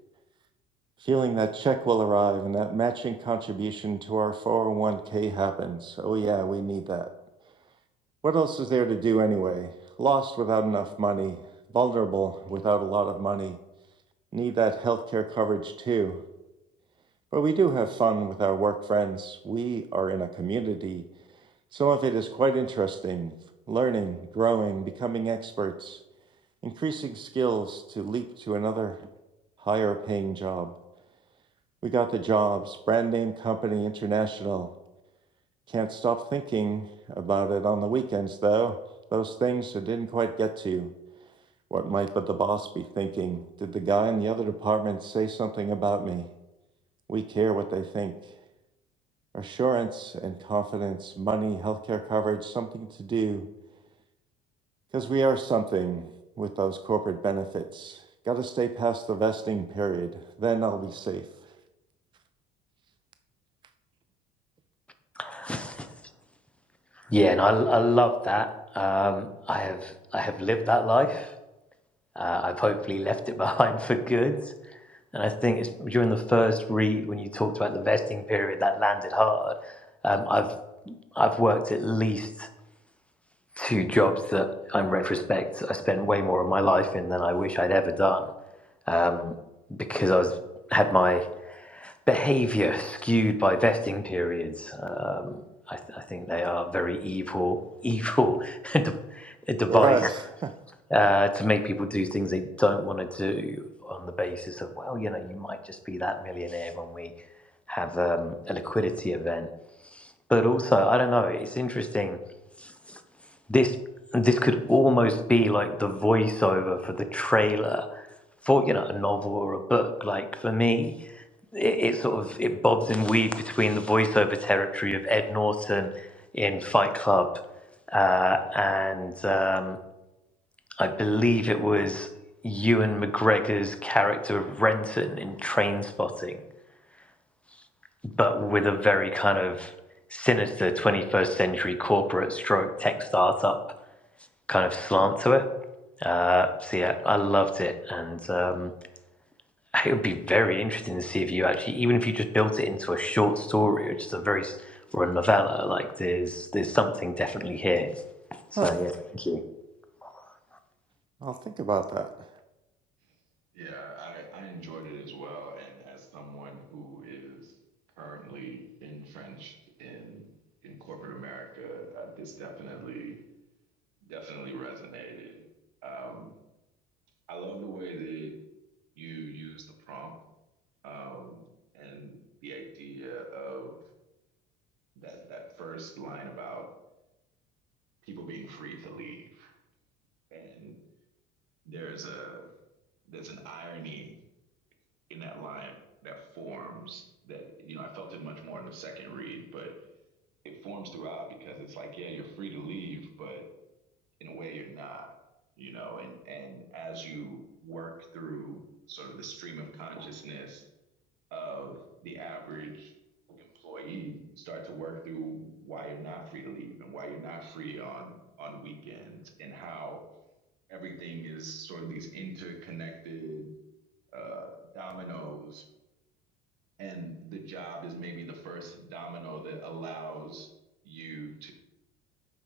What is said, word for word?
Feeling that check will arrive and that matching contribution to our four oh one K happens. Oh yeah, we need that. What else is there to do anyway? Lost without enough money, vulnerable without a lot of money. Need that healthcare coverage too. But we do have fun with our work friends. We are in a community. Some of it is quite interesting. Learning, growing, becoming experts, increasing skills to leap to another higher paying job. We got the jobs, brand name company, international. Can't stop thinking about it on the weekends though. Those things I didn't quite get to. What might but the boss be thinking? Did the guy in the other department say something about me? We care what they think. Assurance and confidence, money, healthcare coverage, something to do. Because we are something with those corporate benefits. Got to stay past the vesting period, then I'll be safe. Yeah, and I, I love that. Um, I have I have lived that life. Uh, I've hopefully left it behind for good. And I think it's during the first read when you talked about the vesting period that landed hard. Um, I've I've worked at least two jobs that, in retrospect, I spent way more of my life in than I wish I'd ever done, um, because I was had my behaviour skewed by vesting periods. Um, I, th- I think they are very evil, evil device uh, to make people do things they don't want to do on the basis of, well, you know, you might just be that millionaire when we have um, a liquidity event. But also, I don't know, it's interesting. This this could almost be like the voiceover for the trailer for, you know, a novel or a book. Like for me, it, it sort of it bobs and weaves between the voiceover territory of Ed Norton in Fight Club, uh, and um, I believe it was Ewan McGregor's character of Renton in Trainspotting, but with a very kind of sinister twenty-first century corporate stroke tech startup kind of slant to it. Uh, so yeah, I loved it, and um, it would be very interesting to see if you actually, even if you just built it into a short story or just a very or a novella, like there's there's something definitely here. So yeah, thank you. I'll think about that. Yeah, I, I enjoyed it as well, and as someone who is currently entrenched in in corporate America, uh, this definitely definitely resonated. Um, I love the way that you use the prompt um, and the idea of that that first line about people being free to leave, and there's a there's an irony in that line that forms that, you know, I felt it much more in the second read, but it forms throughout because it's like, yeah, you're free to leave, but in a way you're not, you know, and, and as you work through sort of the stream of consciousness of the average employee, start to work through why you're not free to leave and why you're not free on, on weekends, and how everything is sort of these interconnected uh, dominoes, and the job is maybe the first domino that allows you to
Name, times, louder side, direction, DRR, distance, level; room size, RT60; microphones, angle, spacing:
voice 1, 1.0-7.1 8.2-9.7 10.0-11.4 11.7-13.6 14.3-16.2 17.3-21.0 21.7-23.3 23.7-26.0 26.6-29.0 29.6-30.7 31.8-34.7 35.7-38.8 39.1-40.9 41.7-46.3 47.1-48.3 49.3-53.5 54.9-56.1 56.4-61.3 99.7-100.1 158.6-158.8 161.2-162.3, right 5 dB, 25° right, 10 dB, 0.5 m, -27 dB
voice 2, 65.2-65.9 67.1-71.3 72.2-74.8 75.1-80.5 80.9-82.5 83.6-88.3 88.9-89.3 89.7-90.4 90.7-95.4 95.7-100.0 100.9-107.1 107.7-109.5 109.9-112.2 112.6-113.0 113.5-113.8 114.1-118.1 118.4-121.2 121.5-126.1 126.3-127.3 127.9-129.8 130.8-132.1 132.4-136.4 138.0-139.7 140.1-143.6 144.5-145.5 146.0-148.7 149.7-158.0 158.3-159.4 160.0-160.2, left 1 dB, 5° left, 8 dB, 1.0 m, -25 dB
voice 3, 163.5-167.6 168.0-170.3 170.6-173.2 174.0-175.5 175.8-176.3 177.3-178.5 179.0-180.2 180.8-181.5 181.7-183.8 184.9-186.7 188.0-189.6 190.3-190.8 191.6-192.5 193.0-194.2 195.1-199.9 200.4-203.5 204.2-205.1 205.6-210.7 211.3-213.0 213.3-220.0 220.7-223.5 224.1-225.7 226.8-230.5 230.8-231.5, right 3 dB, 75° right, 5 dB, 1.6 m, -42 dB
8.0 x 5.8 x 5.0 m, 0.98 s
hypercardioid pair, 70°, 20 cm